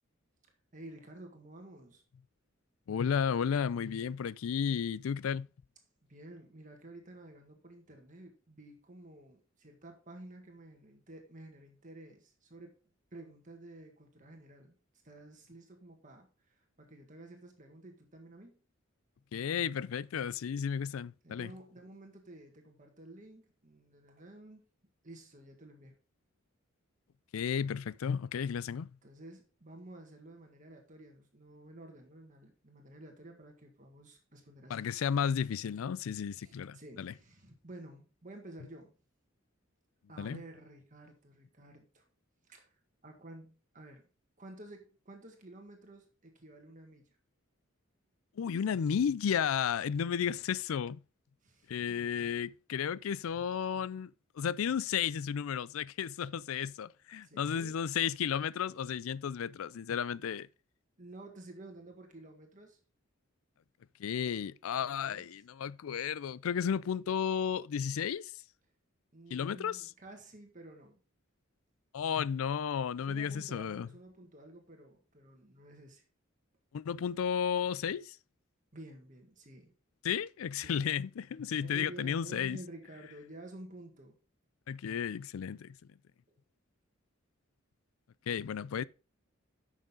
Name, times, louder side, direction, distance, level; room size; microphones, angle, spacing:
voice 1, 0.7-2.0 6.1-12.8 13.1-14.7 15.0-18.6 21.2-24.6 25.0-26.0 29.0-34.8 36.4-39.0 40.1-42.0 42.5-42.8 43.0-44.1 44.4-47.2 51.4-51.8 57.2-57.8 61.0-62.8 64.8-65.3 69.1-71.0 73.1-76.0 78.7-79.7 80.6-80.9 81.5-84.2 86.3-86.4, right 1 dB, 40° right, 1.7 m, -52 dB
voice 2, 2.9-5.5 19.3-21.5 27.3-28.9 34.7-37.1 40.2-40.4 48.4-51.0 51.7-54.1 54.4-60.5 64.0-68.3 69.3-69.9 71.9-73.9 76.7-78.2 80.0-82.6 84.7-85.7 88.3-88.8, left 7 dB, 80° left, 0.4 m, -33 dB
10.5 x 6.4 x 3.7 m
head